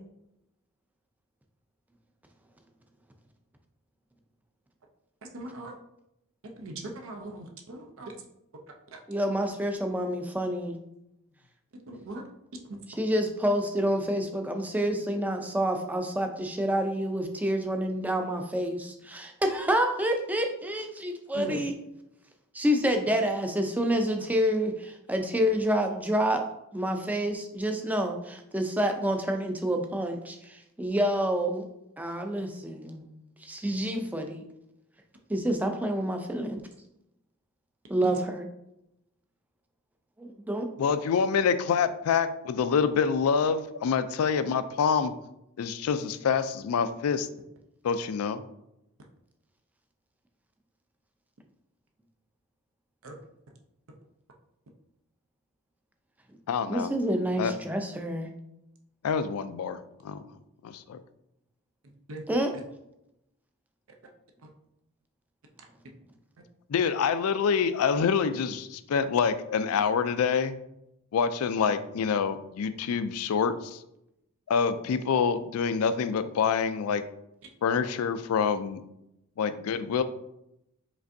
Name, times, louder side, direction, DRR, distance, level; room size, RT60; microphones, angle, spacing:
voice 1, 5.3-5.7 6.6-8.1 8.9-9.0 11.9-12.2 21.3-21.6 38.0-38.2 53.0-53.2 62.1-62.2, right 2 dB, 65° right, 2 dB, 0.6 m, -39 dB
voice 2, 9.1-10.8 13.0-21.7 22.5-26.4 26.7-31.6 32.0-33.1 33.4-34.4 35.3-36.6 37.9-38.5 40.2-40.7 56.7-58.3 62.3-62.6, equal, 5° right, 5 dB, 0.4 m, -28 dB
voice 3, 40.8-45.1 45.6-47.3 47.8-48.4 56.5-56.9 57.4-57.5 59.0-59.8 60.0-60.2 60.6-61.0 66.7-70.6 71.1-73.8 74.5-77.0 77.6-78.8 79.4-80.0, left 6 dB, 85° left, 12 dB, 0.4 m, -26 dB
5.1 x 3.3 x 2.6 m, 0.83 s
head